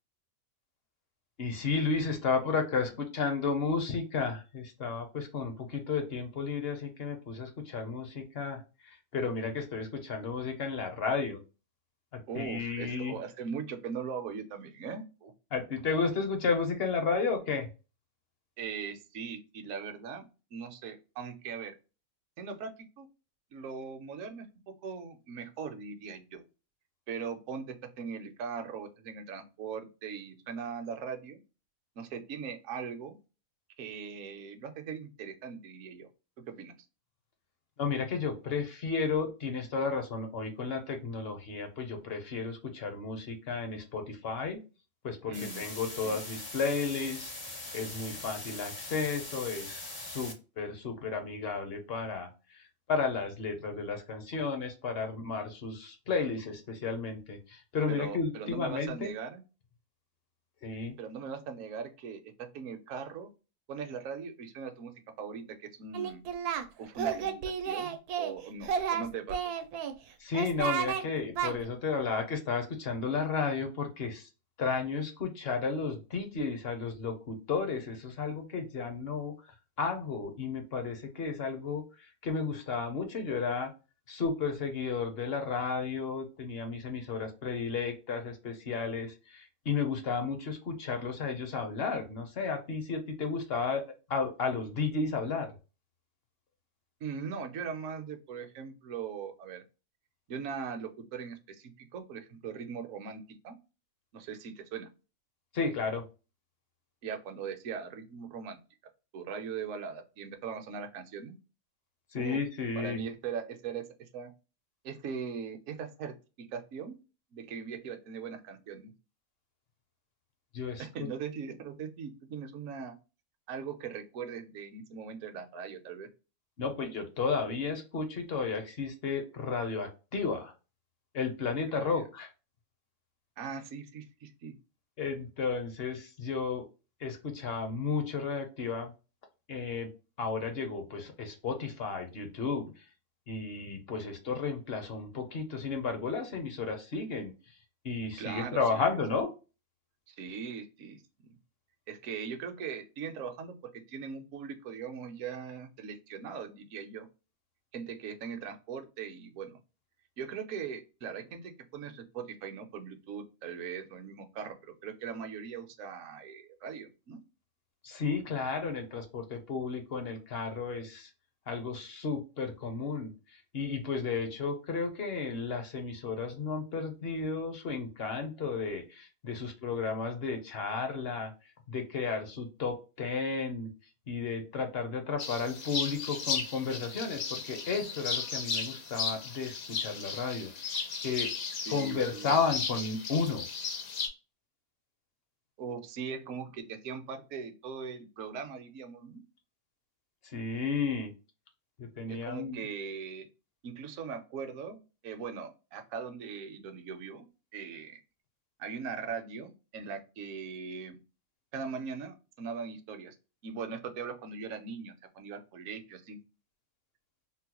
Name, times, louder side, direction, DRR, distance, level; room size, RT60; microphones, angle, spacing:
voice 1, 1.4-11.4 12.1-13.2 15.5-17.7 37.8-44.6 45.0-59.1 60.6-61.0 70.2-74.3 74.6-83.7 84.1-93.8 94.1-95.5 105.5-106.0 112.1-113.0 120.5-121.1 126.6-130.5 131.1-132.3 135.0-136.7 137.0-138.9 139.5-139.9 140.2-142.8 143.3-147.3 147.8-149.3 167.8-171.1 171.5-181.3 181.7-183.7 184.1-191.3 191.7-193.4 200.2-201.1 201.8-202.6, left 5 dB, 55° left, 5 dB, 0.7 m, -33 dB
voice 2, 12.3-15.3 18.6-21.8 22.4-23.1 23.5-26.4 27.1-31.4 32.0-33.2 33.8-36.1 36.4-36.7 45.2-45.7 46.0-46.2 57.9-59.4 61.0-63.3 63.7-66.2 66.8-67.4 67.6-69.4 97.0-99.6 100.3-103.6 104.1-104.9 107.0-108.6 109.1-111.4 112.2-112.4 112.8-113.9 114.1-114.3 114.8-116.9 117.3-118.9 120.8-123.0 123.5-126.1 131.7-132.1 133.4-134.6 148.2-148.9 150.1-151.0 151.9-157.1 157.7-159.6 160.2-167.2 191.7-192.4 195.6-199.2 202.1-203.3 203.6-208.0 208.6-211.0 211.5-213.2 213.4-216.2, right 6 dB, 65° right, 5 dB, 0.9 m, -40 dB
sound 1, 45.3-50.3, left 2 dB, 30° left, 0.4 m, -42 dB
Singing, 65.9-66.6 66.9-68.3 68.6-69.9 70.3-71.0 71.3-71.5, right 8 dB, 90° right, 1.1 m, -32 dB
sound 2, 185.2-194.1, left 5 dB, 75° left, 1.2 m, -35 dB
3.7 x 2.1 x 2.8 m, 0.30 s
omnidirectional pair, 1.6 m